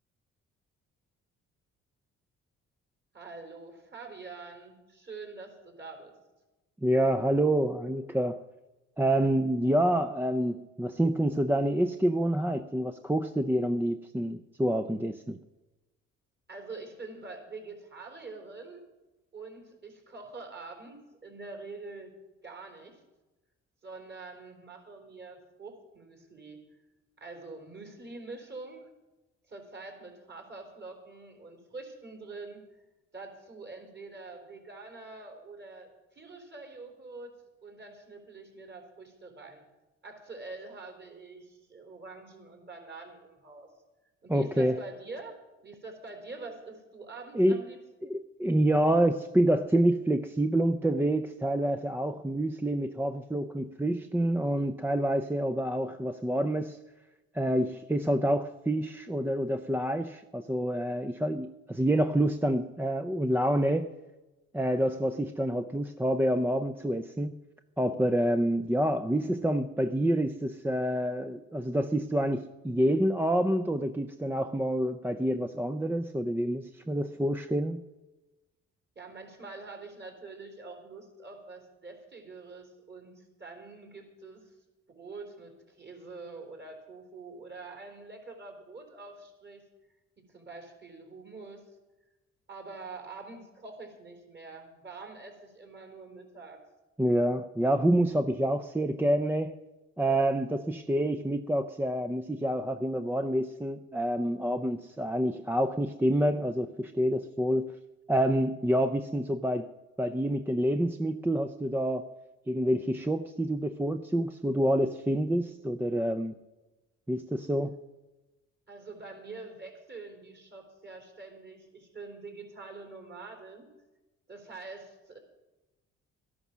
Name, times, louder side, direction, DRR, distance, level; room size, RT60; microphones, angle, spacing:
voice 1, 3.1-6.2 16.5-18.8 19.3-22.1 22.4-23.0 23.8-26.6 27.2-28.9 29.5-32.6 33.1-37.3 37.6-39.6 40.0-43.7 44.2-47.8 79.0-84.5 84.9-89.7 90.2-91.7 92.5-96.6 118.7-123.7 124.3-125.2, right 3 dB, 35° right, 3 dB, 4.1 m, -45 dB
voice 2, 6.8-8.4 9.0-15.4 44.3-44.8 47.3-47.6 48.0-56.8 57.3-63.9 64.5-67.3 67.8-77.8 97.0-99.6 100.0-107.7 108.1-109.7 110.0-112.1 112.5-116.4 117.1-117.7, right 1 dB, 5° right, 8 dB, 0.5 m, -27 dB
13.5 x 11.0 x 6.1 m, 1.1 s
cardioid pair, 90°, 30 cm